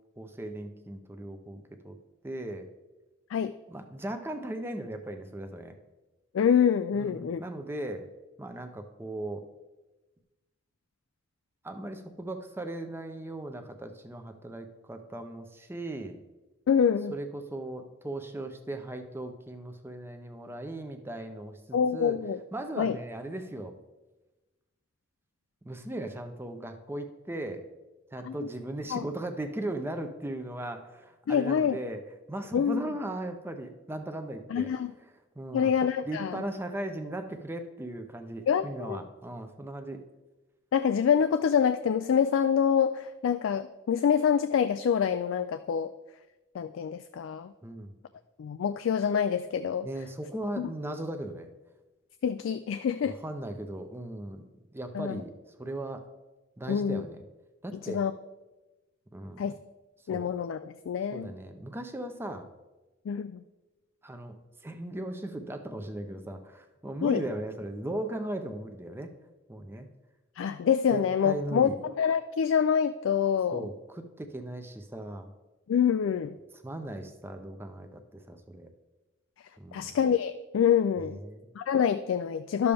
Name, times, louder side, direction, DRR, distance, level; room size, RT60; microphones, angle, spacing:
voice 1, 0.2-2.0 2.2-2.7 3.7-5.8 6.9-8.1 8.4-9.4 11.6-16.2 17.1-22.2 22.5-23.7 25.6-27.6 28.1-32.0 32.3-34.7 35.4-35.7 36.0-40.0 47.6-48.0 49.8-51.5 53.0-54.5 54.7-56.0 56.6-57.2 57.6-58.0 59.1-59.5 60.1-60.3 61.1-62.5 64.0-69.1 69.5-69.9 70.9-71.8 73.5-75.3 76.6-78.7 79.6-80.0 81.0-81.4, right 1 dB, 10° right, 6 dB, 0.6 m, -38 dB
voice 2, 6.3-7.4 16.7-17.1 21.7-22.4 22.8-23.0 28.2-28.3 28.9-29.0 31.3-31.8 32.5-32.8 34.5-34.9 35.5-36.4 38.5-39.0 40.7-45.9 46.5-47.5 48.4-49.9 50.6-50.7 52.2-53.2 54.9-55.2 56.7-57.0 57.9-58.1 59.4-59.5 60.1-60.6 60.9-61.3 63.1-63.4 67.0-67.2 70.4-71.7 72.0-73.7 75.7-76.3 79.7-81.2 81.6-82.7, left 7 dB, 75° left, 10 dB, 0.3 m, -26 dB
11.5 x 6.9 x 3.4 m, 1.1 s
head